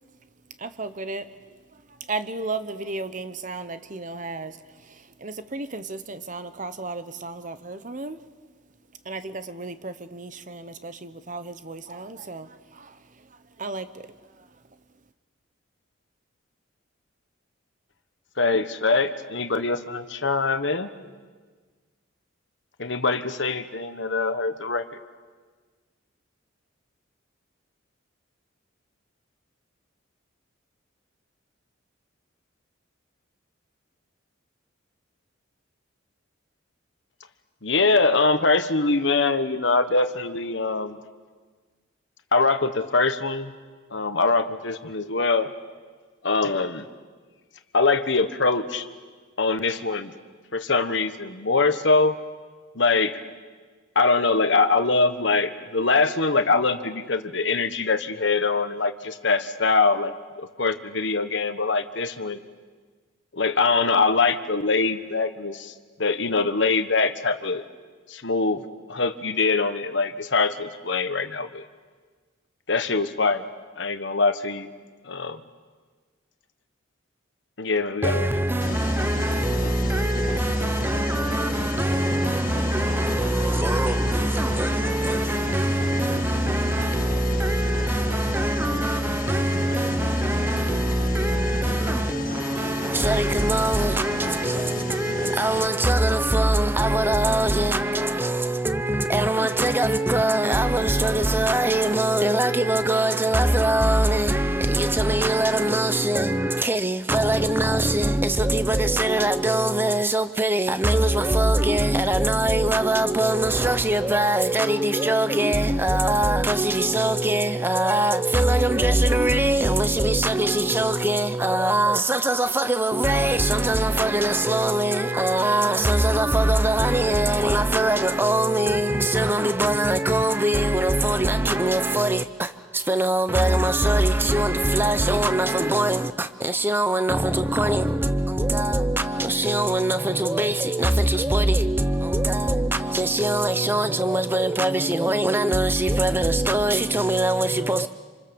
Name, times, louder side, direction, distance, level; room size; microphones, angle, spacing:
voice 1, 0.6-1.6 2.1-8.2 9.0-13.0 13.6-14.1 14.4-14.5, right 3 dB, 40° right, 1.1 m, -35 dB
voice 2, 18.4-20.9 22.8-24.9 37.6-41.0 42.3-43.5 43.9-45.5 46.2-46.9 47.7-48.8 49.4-50.1 50.5-52.2 52.7-53.2 53.9-62.4 63.3-65.7 66.0-67.6 68.1-68.6 68.9-71.6 72.7-73.4 73.8-74.7 75.1-75.4 77.6-78.4, left 3 dB, 60° left, 1.3 m, -23 dB
voice 3, 78.0-147.9, right 1 dB, 10° right, 0.7 m, -22 dB
Mechanisms, 78.6-95.7, left 3 dB, 45° left, 1.6 m, -34 dB
27.5 x 27.0 x 7.1 m
head